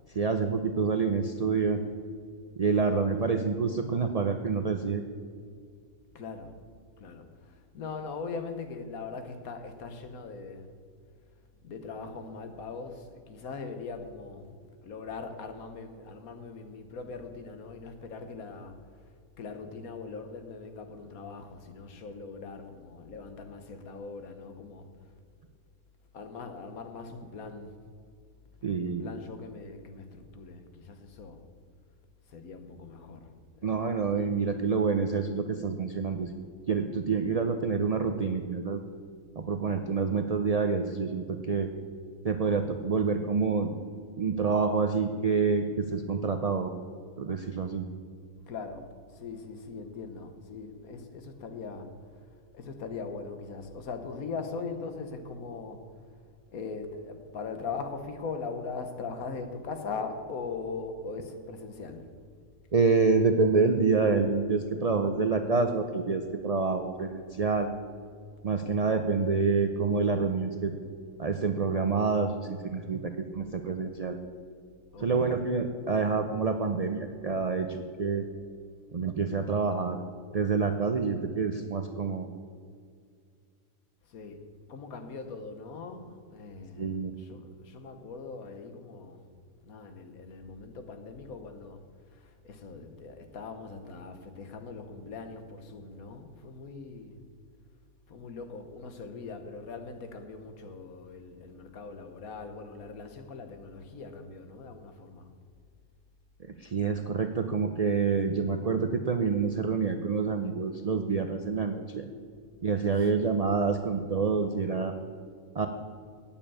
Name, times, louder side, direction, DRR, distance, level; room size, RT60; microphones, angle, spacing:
voice 1, 0.1-1.8 2.6-5.0 28.6-29.0 33.6-36.4 36.7-38.8 39.4-41.7 42.2-43.7 44.2-46.7 47.2-47.9 62.7-67.7 68.4-70.7 71.2-74.2 75.0-78.3 78.9-80.0 80.3-82.3 86.8-87.1 106.4-112.1 112.6-114.9 115.5-115.7, right 5 dB, 65° right, 6 dB, 0.3 m, -27 dB
voice 2, 6.1-6.6 7.0-10.7 11.6-14.5 14.8-25.1 26.1-27.8 28.8-31.5 32.3-34.0 48.4-56.1 56.5-62.1 74.9-75.4 84.0-84.4 84.7-89.3 89.6-97.2 98.1-105.3 112.9-113.2, left 4 dB, 90° left, 7 dB, 1.5 m, -41 dB
9.0 x 6.9 x 8.7 m, 2.1 s
omnidirectional pair, 1.5 m